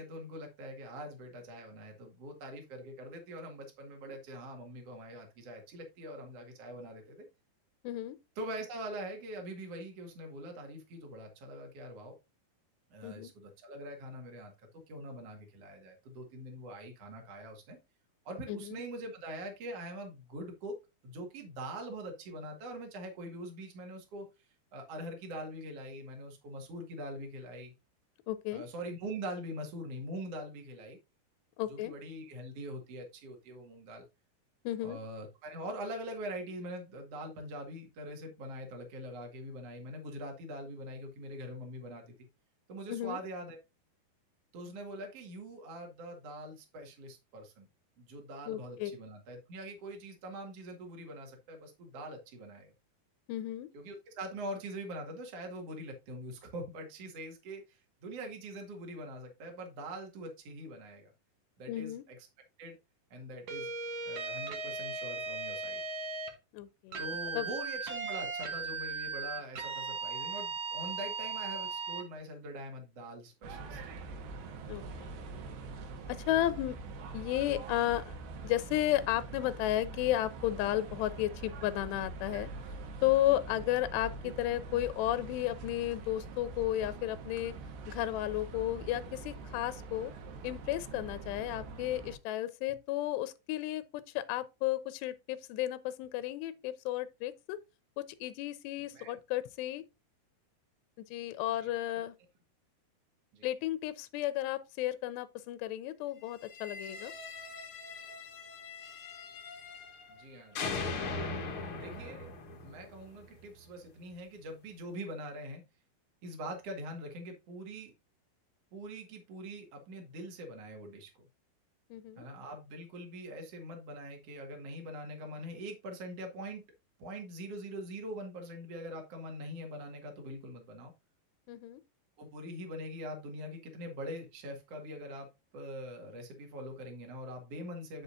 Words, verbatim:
तो उनको लगता है कि आज बेटा चाय बनाए, तो वो तारीफ़ करके कर देती है और हम बचपन में बड़े अच्छे हाँ, मम्मी को हमारे हाथ की चाय अच्छी लगती है और हम जाके चाय बना देते थे। हुँ, हुँ। तो वैसा वाला है कि अभी भी वही कि उसने बोला तारीफ़ की तो बड़ा अच्छा लगा कि यार वाओ! हुँ, अ, हुँ। इसको तो अच्छा लग रहा है खाना मेरे हाथ का, तो क्यों ना बना के खिलाया जाए। तो दो तीन दिन वो आई, खाना खाया उसने और फिर हुँ, हुँ। उसने ही मुझे बताया कि I am a good cook जो कि दाल बहुत अच्छी बनाता है और मैं चाहे कोई भी उस बीच मैंने उसको अ, अरहर की दाल भी खिलाई, मैंने उसको मसूर की दाल भी खिलाई ओके, अ, सॉरी मूँग दाल भी, मसूर नहीं, मूँग दाल भी खिलाई, जो ओके। कि बड़ी हेल्दी होती है, अच्छी होती है वो मूँग दाल। हुँ, अ, हुँ। तो मैंने और अलग-अलग वैराइटीज़ मैंने द दाल पंजाबी तरह से बनाए, तड़के लगा के भी बनाई, मैंने गुजराती दाल भी बनाई क्योंकि मेरे घर में मम्मी बनाती थी, तो मुझे हुँ, हुँ। स्वाद याद है। तो उसने बोला कि you are the dal specialist person, जो दाल बहुत ओके। अच्छी बनाता है। दुनिया की कोई चीज़ तमाम चीज़ें तू बुरी बना सकता है, बस तू दाल अच्छी बनाएगा। हुँ, हुँ। क्योंकि उसके साथ में और चीज़ें भी बनाता तो शायद वो बुरी लगती होंगी उसको बट शी सेज़ कि दुनिया की चीज़ें तू बुरी बना सकता है, पर दाल तू अच्छी ही बनाएगा। That hmm, is hmm. Expected and that is a, hundred percent sure from your side. Okay, तो मतलब वो रिएक्शन बड़ा अच्छा था जो मेरे लिए बड़ा ऐसा था सरप्राइज़िंग और on that time I have explored my self that I am a dal specialist. Okay. अच्छा उम, ये अ, जैसे आपने बताया कि आपको दाल बहुत ही अच्छी बनाना आता है, तो अगर आपकी तरह कोई और भी अपने दोस्तों को या फिर अपने घरवालों को या किसी ख़ास को इम्प्रेस करना चाहे आपके स्टाइल से, तो उसके लिए कुछ आप कुछ टिप्स देना पसंद करेंगे? टिप्स और ट्रिक्स कुछ ईज़ी सी मैं शॉर्टकट सी जी और जी, मैं अपनी जी। प्लेटिंग टिप्स भी अगर आप शेयर करना पसंद करेंगे, तो बहुत अच्छा लगेगा। जी हाँ, जी हाँ। देखिए, मैं कहूँगा कि टिप्स बस इतनी है कि जब भी जो भी बना रहे हैं, इस बात का ध्यान रखें कि पूरी पूरी की पूरी अपने दिल से बनाएँ वो डिश को, हुँ, है हुँ। ना? आप बिल्कुल भी ऐसे मत बनाएँ कि अगर नहीं बनाने का मन है वन परसेंट या point point zero zero zero one percent भी अगर आपका मन नहीं है बनाने का तो बिल्कुल मत बनाओ। हुँ, हुँ। वो बुरी ही बनेगी, आप दुनिया के कितने बड़े शेफ़ का भी अगर आप रेसिपी फ़ॉलो करेंगे ना और आप बेमन से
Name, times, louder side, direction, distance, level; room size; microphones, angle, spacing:
voice 1, 0.0-7.2 8.4-12.1 12.9-17.8 18.2-20.8 21.0-24.2 24.7-27.7 28.5-31.0 31.7-34.1 34.8-42.2 42.7-43.6 44.5-47.7 48.0-52.7 53.7-61.1 61.6-62.3 62.6-62.8 63.1-63.7 64.1-65.8 67.0-73.8 98.9-99.2 101.6-101.8 103.3-103.5 110.1-111.1 111.7-112.3 112.5-115.6 116.2-117.9 118.7-121.1 122.2-126.6 127.0-130.9 132.2-135.3 135.5-138.0, equal, 45° right, 2.4 m, -43 dB
voice 2, 7.8-8.2 13.0-13.3 18.5-18.8 28.3-28.6 31.6-31.9 34.7-35.0 42.9-43.2 48.5-49.0 53.3-53.7 61.7-62.0 66.5-67.0 67.3-67.5 74.7-75.2 76.1-76.8 77.1-78.2 78.4-82.5 83.0-87.5 87.9-90.1 90.4-97.6 98.0-99.8 101.1-102.1 103.4-107.1 121.9-122.2 131.5-131.8, left 14 dB, 90° left, 2.8 m, -33 dB
sound 1, 63.5-66.3 66.9-72.1, right 4 dB, 75° right, 1.4 m, -37 dB
sound 2, 73.4-92.2, right 3 dB, 90° right, 3.5 m, -44 dB
sound 3, 106.4-110.2 110.5-113.6, left 3 dB, 65° left, 1.3 m, -40 dB
8.7 x 6.7 x 2.7 m
omnidirectional pair, 4.8 m